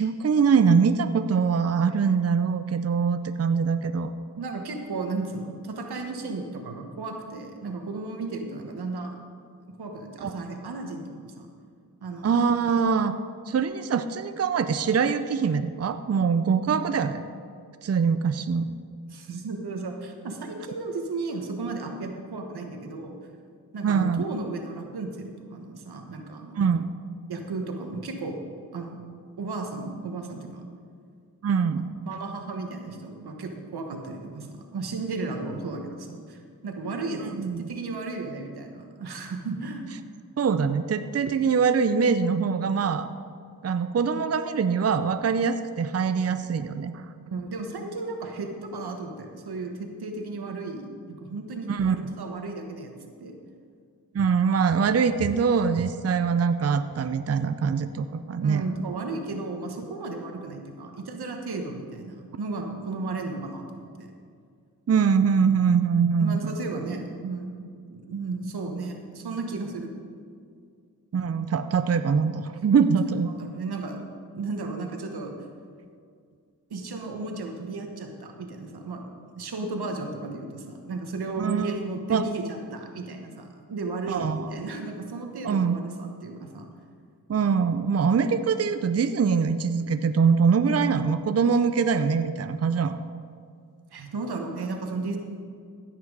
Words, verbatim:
記憶にないな。見たことはあるんだろうけどって感じだけど。なんか結構、なんつうの、戦いのシーンとかが怖くて、なんか子供を見てるとなんかだんだん怖くなっちゃう。あとあれ、アラジンとかもさ、あの、ああ、それにさ、普通に考えて白雪姫とかもう極悪だよね。普通に昔の。そうそうそう。まあ、最近のディズニー映画そこまであやっぱ怖くないんだけど、なんかあの、うん、塔の上のラプンツェルとかのさ、なんかあの、うん、役とかも結構、あの、おばあさん、おばあさんっていうか、うん。ママ母みたいな人が結構怖かったりとかさ、まあ、シンデレラとかもそうだけどさ、なんか悪いよね、徹底的に悪いよね、みたいな。そうだね。徹底的に悪いイメージの方が、まあ、あの、子供が見るには分かりやすくて入りやすいよね。うん、でも最近なんか減ったかなと思ったよ。そういう徹底的に悪い、なんか本当にうん。悪ただ悪いだけのやつって。うん、まあ、悪いけど、実際はなんかあったみたいな感じとかがね。うん、とか悪いけど、まあ、そこまで悪くないっていうか、いたずら程度みたいなのが好まれるのかなと思って。うん、うん、うん、うん、まあ、例えばね、うん、うん、そうね、そんな気がする。うん。うん、た、例えばなんだろう。例えば。なんだろうね、なんか、なんだろう、なんかちょっと、一緒のおもちゃを取り合っちゃったみたいなさ、まあ、ショートバージョンとかで言うとさ、なんかそれを無理やり持ってま逃げちゃったみたいなさ、で、悪いみたいな、なんかその程あ、度の悪さっていうかさ、うん。うん。まあ、アメリカで言うとディズニーの位置づけってどの、どのぐらいなの？まあ、子供向けだよねみたいな感じなの？えどうだろうね、なんかそのディ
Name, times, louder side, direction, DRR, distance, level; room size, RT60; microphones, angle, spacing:
voice 1, 0.0-4.1 10.2-10.3 12.2-13.1 13.5-17.1 17.8-18.7 23.8-24.2 26.6-26.9 31.4-31.8 37.4-37.7 40.4-43.1 43.6-47.0 51.7-52.0 54.1-58.6 64.9-66.6 71.1-73.3 81.4-81.7 82.1-82.2 84.1-84.5 85.4-85.8 87.3-93.0, right 6 dB, 40° right, 10 dB, 0.6 m, -23 dB
voice 2, 4.4-9.2 9.7-11.5 12.0-12.4 16.7-16.8 19.1-23.2 23.7-26.6 27.3-28.4 28.7-29.0 29.4-30.7 31.8-39.8 47.3-52.9 53.2-53.4 54.8-54.9 58.4-64.1 66.2-70.0 73.2-74.0 74.3-75.3 76.7-79.1 79.3-86.7 93.9-95.2, right 3 dB, 85° right, 3 dB, 1.2 m, -34 dB
16.0 x 6.1 x 4.8 m, 2.2 s
cardioid pair, 45°, 37 cm